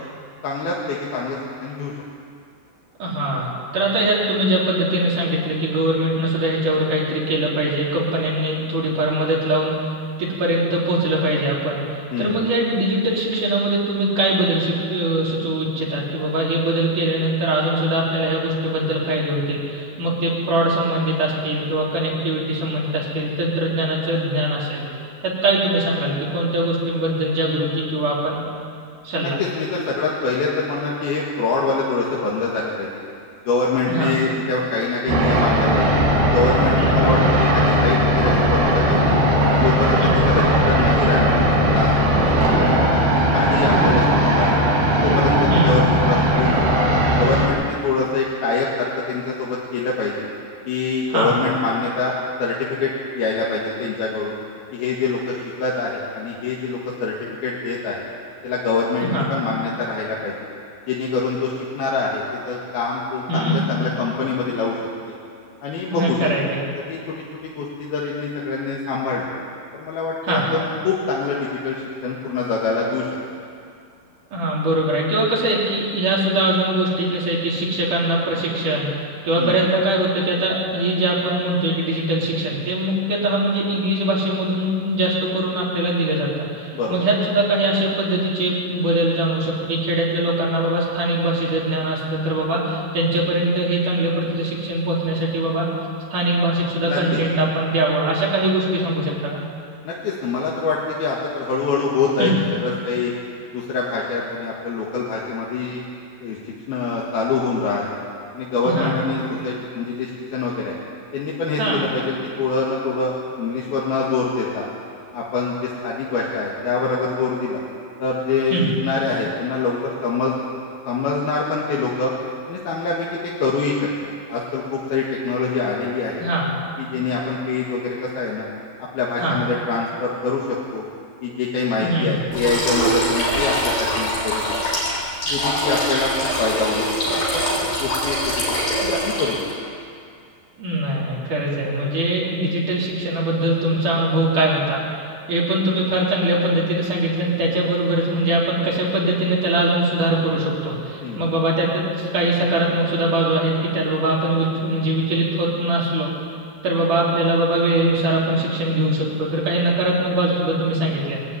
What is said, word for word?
चांगल्यापैकी चांगल्या पद्धतीने घेऊ शकतो. हां, तर आता ह्यात तुम्ही ज्या पद्धतीने सांगितलं की गव्हर्नमेंटनं सुद्धा ह्याच्यावर काहीतरी केलं पाहिजे, कंपन्यांनी थोडीफार मदत लावून तिथपर्यंत पोहोचलं पाहिजे आपण. तर मग या डिजिटल शिक्षणामध्ये तुम्ही काय बदल शिक सुचवू इच्छिता की बाबा हे बदल केल्यानंतर अजून सुद्धा आपल्याला ह्या गोष्टीबद्दल फायदे होतील? मग ते फ्रॉड संबंधित असतील किंवा कनेक्टिव्हिटी संबंधित असतील, तंत्रज्ञानाचं ज्ञान असेल, त्यात काय तुम्ही सांगाल की कोणत्या गोष्टींबद्दल जागृती किंवा आपण सल्ला? नक्कीच. मी तर सगळ्यात पहिले तर म्हणणार की हे फ्रॉडवाले थोडेसे बंद झाले पाहिजे. गव्हर्नमेंटने हां. त्याच्यावर काही ना काही नियम आणले पाहिजे. गव्हर्नमेंट फ्रॉड लोकांना त्याचं रजिस्टर नाही राहणार. काही आपल्याला तोपर्यंत ते गव्हर्नमेंटने थोडंसं एक टायअप सारखं त्यांच्यासोबत केलं पाहिजे की हां. गव्हर्नमेंट मान्यता सर्टिफिकेट यायला पाहिजे त्यांच्याकडून की हे जे लोक शिकत आहेत आणि हे जे लोक सर्टिफिकेट देत आहेत त्याला गव्हर्नमेंटची हां. पण मान्यता राहायला पाहिजे. जेणेकरून जो शिकणारा आहे त्याचं काम तो चांगल्या हं. चांगल्या कंपनीमध्ये लावू शकते आणि बघू शकतो. खरं आहे. तर ही छोटी छोटी गोष्टी जर यांनी सगळ्यांनी सांभाळल्या तर मला वाटतं हां. आपण खूप चांगलं डिजिटल शिक्षण पूर्ण जगाला देऊ शकतो. हां, बरोबर आहे. किंवा कसं आहे की ह्या सुद्धा अजून गोष्टी कसं आहे की शिक्षकांना प्रशिक्षण किंवा हम्म, बऱ्याचदा काय होतं की आता हे जे आपण म्हणतोय की डिजिटल शिक्षण ते मुख्यतः म्हणजे इंग्लिश भाषेमधून जास्त करून आपल्याला दिलं जातं. मग बरोबर. ह्यात सुद्धा काही अशा पद्धतीचे बदल जाणवू शकतो की खेड्यातल्या लोकांना बाबा स्थानिक भाषेचं ज्ञान असतं तर बाबा त्यांच्यापर्यंत हे चांगल्या प्रतीचं शिक्षण पोहोचण्यासाठी बाबा स्थानिक भाषेत सुद्धा नक्कीच. कंटेंट आपण द्यावं, अशा काही गोष्टी सांगू शकता का? नक्कीच. मला तर वाटतं की आता तर हळूहळू होत आहे. हं. सगळं काही दुसऱ्या भाषेत आणि आपल्या लोकल भाषेमध्ये हे शिक्षण चालू होऊन राहिलं आणि गव्हर्नमेंट हां. आणि सोसायटी म्हणजे जे शिक्षण वगैरे आहे त्यांनी पण हेच केलं हां. पाहिजे की थोडं ना थोडं इंग्लिशवर न जोर देता आपण जे स्थानिक भाषा आहे त्यावर अगर जोर दिला तर जे हं. शिकणारे आहेत त्यांना लवकर समज समजणार पण ते लोक आणि चांगल्यापैकी ते करूही शकतात. आजकाल खूप सारी टेक्नॉलॉजी आलेली आहे हां. की ज्याने आपण पेज वगैरे कसं आहे ना आपल्या हां. भाषेमध्ये ट्रान्सफर करू शकतो की जे काही माहिती हं. आहे ए आयच्या मदतीने ते आपल्यासाठी करू शकतो. त्याची आपल्याला खूप फायदा होईल. गोष्टी छोटी छोटी आपण करू शकतो. नाही, नाही. खरंच आहे. म्हणजे डिजिटल शिक्षणाबद्दल तुमचा अनुभव काय होता? हे पण तुम्ही फार चांगल्या पद्धतीने सांगितलं आणि त्याच्याबरोबरच म्हणजे आपण कशा पद्धतीने त्याला अजून सुधार करू शकतो. हम्म, मग बाबा त्यातच काही सकारात्मक सुद्धा बाजू आहेत की त्यात बाबा आपण विच म्हणजे विचलित होत नसलो, तर बाबा आपल्याला बाबा वेळेनुसार आपण शिक्षण घेऊ शकतो. तर काही नकारात्मक बाजू सुद्धा तुम्ही सांगितल्या.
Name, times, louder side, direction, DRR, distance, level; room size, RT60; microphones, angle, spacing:
voice 1, 0.4-1.9 12.1-12.4 29.2-32.9 33.5-35.9 36.3-39.1 39.5-40.0 40.3-43.0 43.3-44.6 45.0-46.8 47.2-50.3 50.7-52.1 52.4-54.3 54.7-57.1 57.4-58.0 58.4-60.3 60.9-64.8 65.1-65.2 65.6-66.2 66.9-67.2 67.6-69.3 69.7-73.1 79.4-79.6 86.7-87.0 96.9-97.2 99.9-102.3 102.6-103.1 103.5-105.8 106.2-106.4 106.7-108.0 108.3-110.8 111.1-114.7 115.1-117.6 118.0-118.5 118.8-120.3 120.9-122.1 122.5-126.2 126.8-128.5 128.8-130.8 131.2-134.4 135.3-136.1 136.4-138.4 138.8-139.4 151.0-151.3, left 4 dB, 70° left, -5 dB, 3.7 m, -24 dB
voice 2, 3.0-24.8 25.2-28.4 29.0-29.4 33.9-34.2 36.8-36.9 40.0-40.2 45.5-45.8 51.1-51.3 59.0-59.3 63.3-63.6 65.9-66.6 70.3-70.4 74.3-95.7 96.1-99.4 102.2-102.4 108.6-109.0 111.6-111.8 118.5-118.7 126.2-126.5 129.2-129.4 131.8-132.2 140.6-144.8 145.3-156.1 156.6-161.2, right 1 dB, 55° right, -4 dB, 4.9 m, -21 dB
sound 1, 35.1-47.5, equal, 70° right, 5.3 m, -17 dB
Pouring water (long version), 132.3-139.5, equal, 50° left, 8.2 m, -23 dB
21.0 x 13.0 x 9.6 m, 2.3 s
omnidirectional pair, 4.6 m